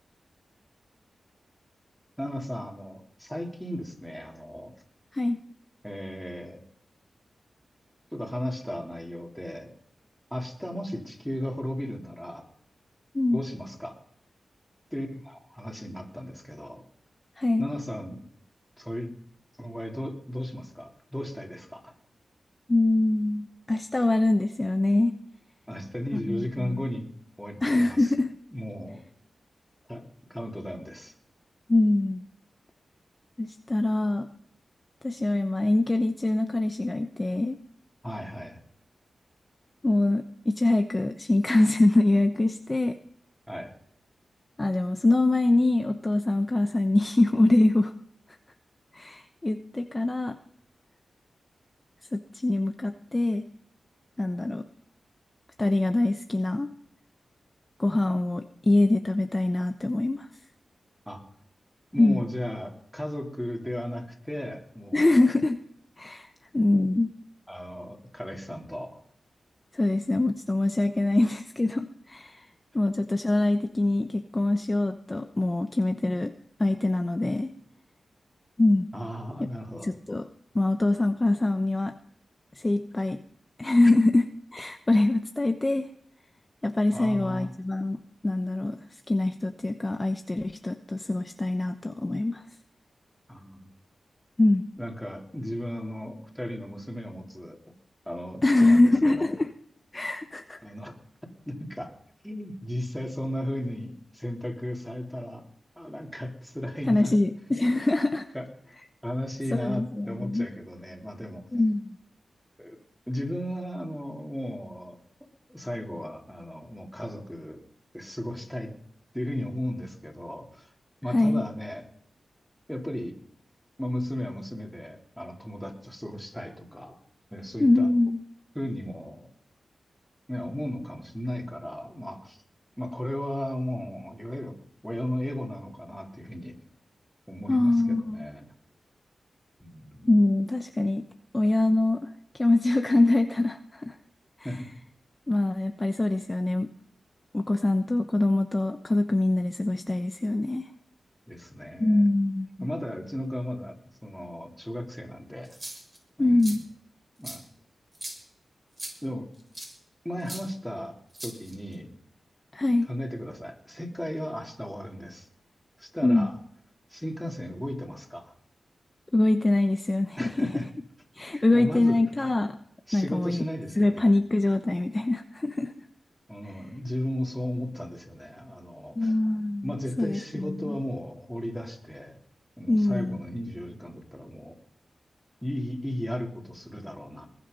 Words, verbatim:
ナナさん、あの、最近ですね、あの、はい。えーちょっと話した内容で、明日もし地球が滅びるならうん。どうしますかというような話になったんですけど、はい。ナナさん、そういう、その場合どう、どうしますか？どうしたいですか？うん。明日終わるんですよね。明日24あの 時間後に終わります。もう、カカウントダウンです。うん。そしたら、私は今遠距離中の彼氏がいて、はいはい。もういち早く新幹線の予約して、はい。あ、でもその前にお父さんお母さんにお礼を言ってから、そっちに向かって、なんだろう、二人が大好きなご飯を家で食べたいなって思います。あ、うん。もうじゃあ、家族ではなくて、もう、うん。あの、彼氏さんと。そうですね、もうちょっと申し訳ないんですけど、もうちょっと将来的に結婚しようともう決めてる相手なので、うん。ああ、やっぱなるほど。ちょっと、まあお父さんお母さんには精一杯お礼を伝えて、やっぱり最後は一あ番、なんだろう、好きな人っていうか、愛してる人と過ごしたいなと思います。あ、うん。なんか自分あの二人の娘を持つあの父なんですけど、あのなんか実際そんな風に選択されたら、あ、なんか辛いな、悲しい。か悲しいそうなってですよね。思っちゃうけどね。まあでもうん。自分はあのもう最後はあのもう家族で過ごしたいっていうふうに思うんですけど、まあたはい。だね、やっぱり、まあ、娘は娘であの友達と過ごしたいとか、ね、そうういったん。ふうにも、ね、思うのかもしれないから、まあ、まあこれはもういわゆる親のエゴなのかなっていうふうに思あいますけどあ。ね。うん。うん、確かに親の気持ちを考えたらまあやっぱりそうですよね。お子さんと子供と家族みんなで過ごしたいですよね。ですうね。ん。まだうちの子はまだその中学生なんで、うん、うん。まあでも前話した時にはい。考えてください。世界は明日終わるんです。そしたうん。ら新幹線動いてますか？ 動いてないですよね。動いてないまずか、なん仕かもう事しないですすごいパニよね。ック状態みたいな。うん、自分もそう思ったんですよね。あの、うん、まあ、絶対そうですよね。仕事はもう放り出して、もう最後うん。のにじゅうよじかんだったらもう意義、意義あることするだろうな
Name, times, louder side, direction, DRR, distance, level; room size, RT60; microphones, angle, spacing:
voice 1, 2.2-4.7 5.8-6.6 8.1-9.7 10.3-12.4 13.3-14.0 14.9-16.8 17.6-18.2 18.8-19.1 19.6-21.9 25.7-27.1 27.4-28.1 28.5-29.0 29.9-30.0 30.3-31.1 38.0-38.6 43.5-43.7 61.1-61.2 61.9-65.3 67.5-69.0 78.9-79.9 86.9-87.5 93.3-93.7 94.8-97.7 98.1-99.3 100.6-100.9 101.4-101.9 102.2-105.4 105.8-107.1 108.3-108.8 109.0-111.4 112.6-112.8 113.1-115.0 115.5-117.6 117.9-118.7 119.1-120.7 121.0-121.8 122.7-123.1 123.8-127.0 127.3-127.9 128.6-129.3 130.3-132.4 132.8-134.5 134.8-136.5 137.3-138.5 139.6-140.1 144.4-144.7 151.3-152.1 152.6-153.8 154.0-155.6 156.2-156.6 157.2-157.4 159.0-159.3 160.0-161.0 161.2-161.9 162.9-165.3 165.8-166.4 166.9-168.3 170.2-170.6 171.3-172.3 172.9-174.1 176.3-179.1 179.6-182.2 182.6-184.6 185.4-187.3, equal, ahead, 1 dB, 3.7 m, -35 dB
voice 2, 17.4-17.7 22.7-25.1 26.1-26.8 27.6-28.3 31.7-32.3 33.4-34.3 35.0-37.6 39.8-43.0 44.6-47.9 48.9-50.3 52.1-53.4 54.2-54.6 55.6-56.7 57.8-60.3 62.0-62.2 64.9-65.6 66.0-66.3 66.5-67.1 69.7-72.5 72.7-76.3 76.6-77.5 78.6-78.9 79.8-80.3 80.5-81.9 82.5-83.2 83.6-84.2 84.5-85.9 86.6-88.0 88.2-92.4 94.4-94.7 98.4-99.5 99.9-100.6 106.9-108.3 109.5-110.5 111.5-112.0 121.1-121.4 127.6-128.2 137.5-138.2 140.0-141.0 141.3-142.1 142.4-144.0 145.3-146.7 147.3-150.7 151.8-152.5 156.2-156.6 162.5-162.9 166.0-166.3 169.1-170.3 171.1-172.6 172.9-173.4 173.8-175.7 179.0-180.8 182.7-183.2, left 2 dB, 25° left, 7 dB, 0.9 m, -24 dB
sound 1, 155.4-156.0 156.4-156.6 157.2-157.4 157.9-158.2 158.8-158.9 159.5-159.7 160.3-160.4 161.1-161.7, right 1 dB, 25° right, 6.3 m, -39 dB
21.0 x 8.5 x 5.5 m, 0.67 s
cardioid pair, 60°, 0 cm